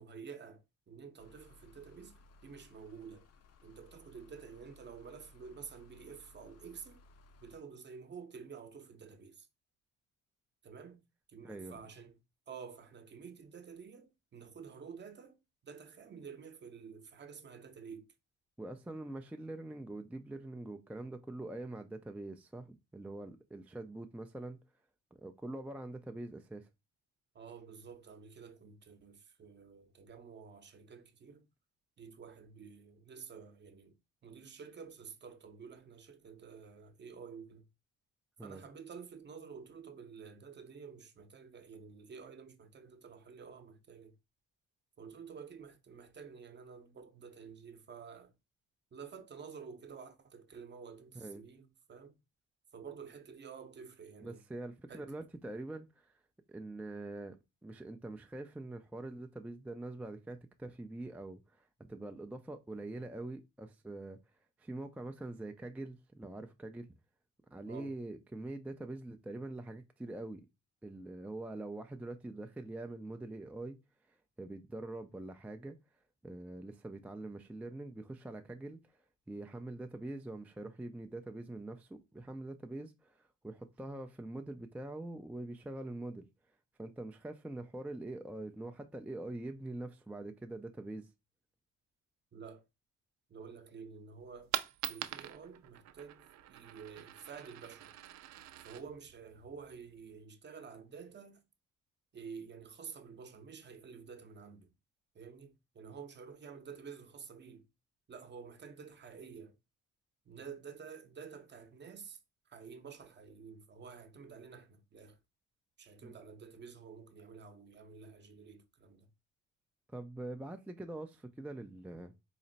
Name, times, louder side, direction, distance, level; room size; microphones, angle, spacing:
voice 1, 0.0-3.3 3.6-7.0 7.4-9.5 10.6-11.0 11.3-12.2 12.5-15.4 15.6-18.1 27.3-31.5 32.0-34.0 34.2-37.7 38.4-44.2 45.0-48.3 48.9-52.2 52.7-54.4 54.9-55.1 67.7-67.9 92.3-92.6 93.3-94.6 94.9-98.0 98.6-101.4 102.1-104.7 105.1-107.7 108.1-109.6 110.2-112.2 112.5-115.2 115.8-119.1, right 6 dB, 35° right, 0.7 m, -50 dB
sound 1, 1.2-7.6, left 2 dB, 55° left, 0.6 m, -61 dB
voice 2, 18.6-24.6 25.2-26.7 38.4-38.6 51.2-51.4 54.2-56.2 56.5-64.2 64.6-66.9 67.5-70.5 70.8-73.8 74.1-75.8 76.2-79.0 79.3-86.2 86.8-91.1 116.0-116.1 119.9-122.1, right 2 dB, 5° right, 0.3 m, -44 dB
Coin (dropping), 94.2-100.2, right 13 dB, 65° right, 0.5 m, -44 dB
4.1 x 2.1 x 3.9 m
cardioid pair, 85°, 30 cm